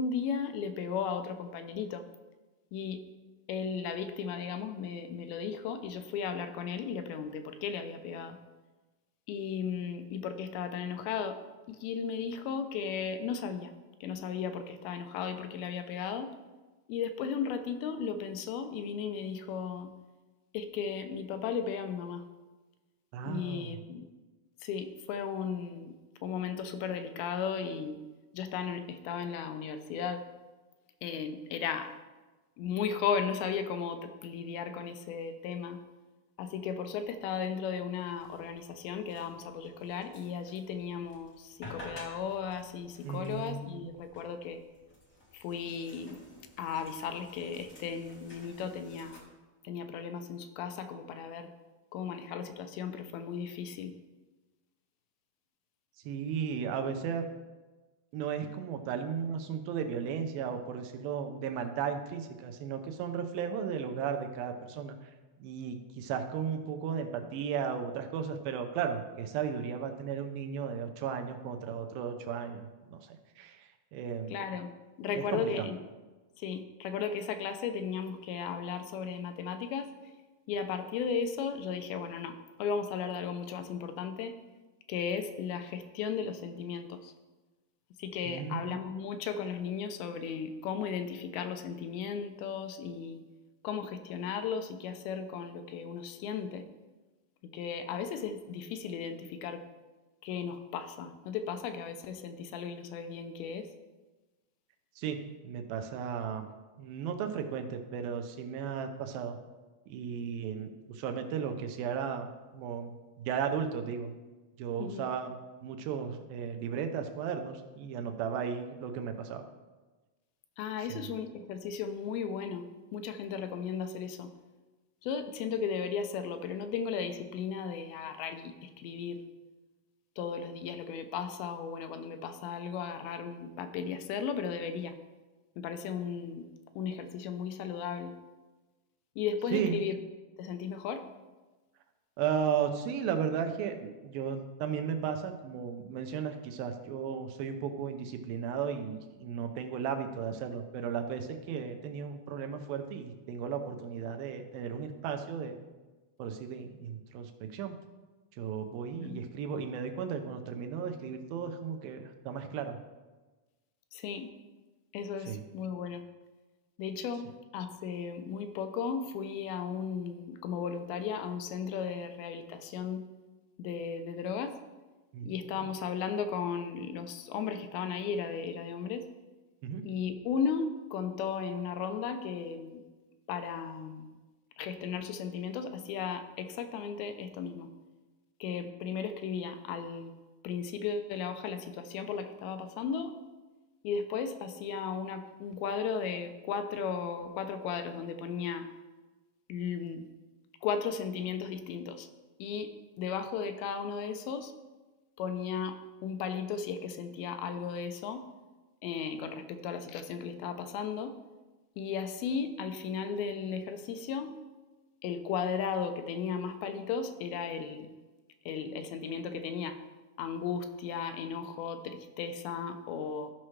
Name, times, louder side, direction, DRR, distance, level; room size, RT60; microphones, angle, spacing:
voice 1, 0.0-2.0 2.7-3.0 3.5-8.4 9.3-11.4 11.7-13.7 14.0-16.3 16.9-19.9 20.5-22.2 23.2-24.1 24.6-28.0 28.3-30.2 31.0-31.9 32.6-35.8 36.4-44.6 45.3-46.2 46.6-49.3 49.6-51.5 51.9-54.0 74.3-74.7 75.0-75.8 76.4-79.9 80.5-84.4 84.9-87.1 88.0-93.2 93.6-96.7 97.5-99.6 100.2-103.7 114.8-115.1 120.6-124.3 125.0-129.3 130.2-135.0 135.6-136.5 136.8-138.2 139.2-140.0 140.4-141.0 158.9-159.2 163.9-164.3 164.9-166.0 166.8-167.3 167.5-173.0 173.6-174.6 175.2-179.0 179.8-182.8 183.3-184.1 184.6-187.7 188.4-190.1 190.4-193.2 193.8-198.7 199.5-200.1 200.6-202.1 202.4-204.5 205.2-208.2 208.8-211.2 211.8-214.4 215.0-217.9 218.5-219.8 220.2-223.3, left 6 dB, 80° left, 9 dB, 2.5 m, -35 dB
voice 2, 23.1-23.7 43.0-43.9 56.1-57.3 58.1-65.0 65.4-74.3 75.2-75.7 88.3-88.9 105.0-106.5 106.8-109.4 109.9-114.1 114.6-115.3 115.6-119.4 120.9-121.1 139.5-139.8 142.2-155.6 156.2-157.8 158.4-162.8 165.3-165.4 175.1-175.3 179.6-179.9, right 7 dB, 75° right, 6 dB, 2.4 m, -35 dB
sound 1, 38.1-49.2, left 2 dB, 65° left, 0.8 m, -53 dB
14.5 x 5.9 x 3.2 m, 1.2 s
omnidirectional pair, 4.4 m